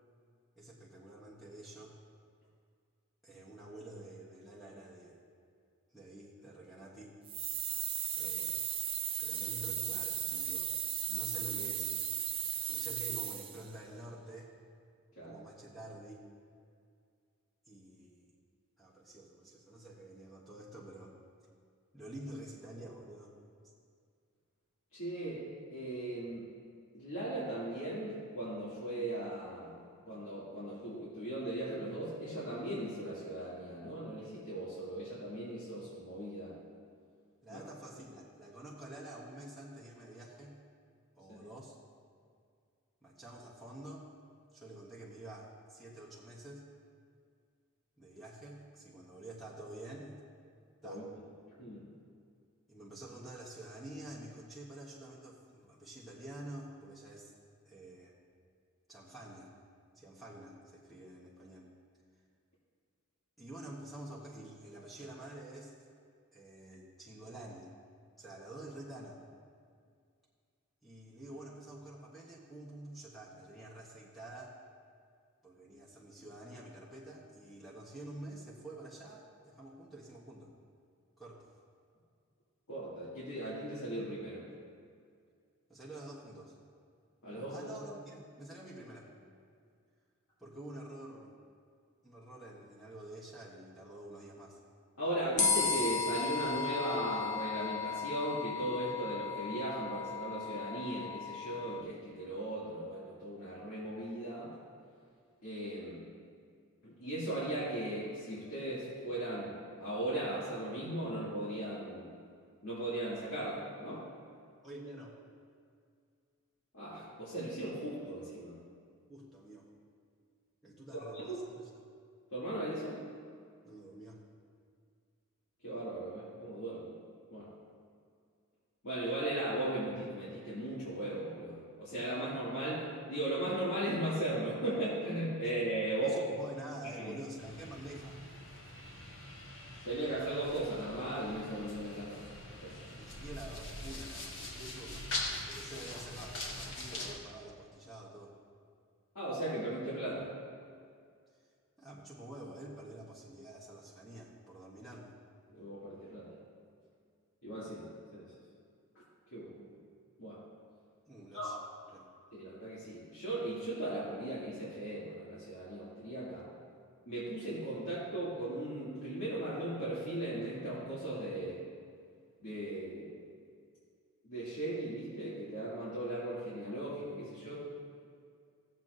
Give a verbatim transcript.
es espectacularmente bello. Eh, un abuelo de, de Lala era de, de ahí, de Recanati. Eh, tremendo lugar, amigo. No sé lo que es. Porque yo quedé como en Impronta del Norte, claro, como Machetardi. Y. Ah, precioso, precioso. No sé qué venía con todo esto, pero. Lo lindo que es Italia, boludo. Che, eh, Lala también, cuando fue a. Cuando, cuando estuvieron de viaje los dos, ella también hizo la ciudadanía, ¿no? No lo hiciste vos solo, ella también hizo su movida. La data fácil, la, la conozco a Lala un mes antes de irme de viaje, o sí, dos. Marchamos a fondo. Yo le conté que me iba siete, ocho meses de viaje. Si cuando volvía estaba todo bien, estaba. Mm. Y me empezó a preguntar de la ciudadanía y me dijo, che, pará, yo también tengo apellido italiano, porque ella es eh, Cianfagna. Cianfagna se escribe en español. Y bueno, empezamos a buscar, y el apellido de la madre es eh, Chingolani, o sea, la dos es retana. Y le digo, bueno, empecé a buscar los papeles, pum, pum, pum, yo estaba, la tenía reaceitada, porque venía a hacer mi ciudadanía, mi carpeta, y la conseguí en un mes, se fue para allá, dejamos juntos, la hicimos juntos. Corto. Corta, ¿a quién te salió primero? Me salió los dos juntos. ¿A los dos? Ah, no, no, me salió mi primera. Porque hubo un error, un error en, en algo de ella y tardó unos días más. Ahora, viste que salió una nueva reglamentación, que todo esto de los que viajan para sacar la ciudadanía, qué sé yo, que esto y que lo otro, bueno, toda una removida. Eh, y eso haría que si ustedes fueran ahora a hacer lo mismo, no lo podrían, no podrían sacarlo, ¿no? Hoy en día no. Ah, o sea, lo hicieron justo encima. Justo, amigo. El tuta lo recuerdas eso. ¿Tu hermano era eso? No, durmió. Qué bárbaro, ¿eh? ¿Cómo duerme? Bueno. Bueno, igual era vos que metiste, metiste mucho huevo, boludo. O sea, era más normal. Digo, lo más normal es no hacerlo. eh, vos. No se ocupó de nada, eh, boludo. Se la qué bandeja. Tenía que hacer dos cosas, normal, y eso no se me encanta. Y era una. Eso debía hacer más. Partido, pagar los postillados, todo. Ah, o sea que perdiste plata. Ah, me chupo huevo, él perdió la posibilidad de hacer la ciudadanía por dominar. Luego perdí plata. Igual sí, sí, sí. Qué bueno. Bueno. Mm, no. Sí, la verdad que sí. Yo, y yo toda la movida que hice Fede con la ciudadanía austríaca, me puse en contacto con un. Primero me armé un perfil en estas cosas de. de. de Jenny, ¿viste? Que te arman todo el árbol genealógico, qué sé yo.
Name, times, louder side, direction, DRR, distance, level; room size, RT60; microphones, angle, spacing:
voice 1, 0.6-2.0 3.2-5.2 5.9-7.2 8.1-8.6 9.2-10.7 11.1-11.9 12.3-14.5 15.2-16.2 17.7-18.3 18.8-21.1 21.9-23.3 37.4-40.6 41.2-41.8 43.0-44.1 44.5-46.7 48.0-50.2 50.8-51.0 52.7-57.3 57.6-58.1 58.9-59.5 59.9-61.7 63.4-65.7 66.3-67.7 68.2-69.2 70.8-74.6 75.4-80.5 81.2-81.5 85.7-86.5 87.5-89.1 90.4-91.3 92.0-94.6 114.6-115.2 119.1-119.7 120.6-121.7 123.6-124.2 136.0-138.2 142.9-145.2 145.5-148.4 151.8-155.1 161.1-161.6 161.9-162.1, right 1 dB, ahead, -6 dB, 1.1 m, -49 dB
sound 1, 7.3-13.7, right 10 dB, 25° right, 0.4 m, -36 dB
voice 2, 24.9-25.4 25.7-26.5 26.9-29.7 30.1-36.5 37.5-37.6 41.3-41.4 50.8-51.0 51.6-51.8 82.7-84.5 87.2-87.7 95.0-104.5 105.4-106.0 106.8-112.1 112.6-114.1 116.7-118.6 120.9-121.4 122.3-123.0 125.6-126.9 127.3-127.5 128.8-136.2 136.8-137.1 139.8-142.2 142.6-142.8 149.1-150.3 155.5-156.3 157.4-158.3 159.3-159.7 160.2-160.4 161.3-161.6 162.3-166.5 167.1-171.6 172.4-173.1 174.2-177.5, right 1 dB, 80° left, -11 dB, 2.4 m, -37 dB
sound 2, 95.4-101.8, left 6 dB, 35° left, 0.9 m, -35 dB
sound 3, 137.4-147.1, left 2 dB, 60° left, 1.7 m, -43 dB
16.5 x 7.5 x 2.7 m, 2.2 s
head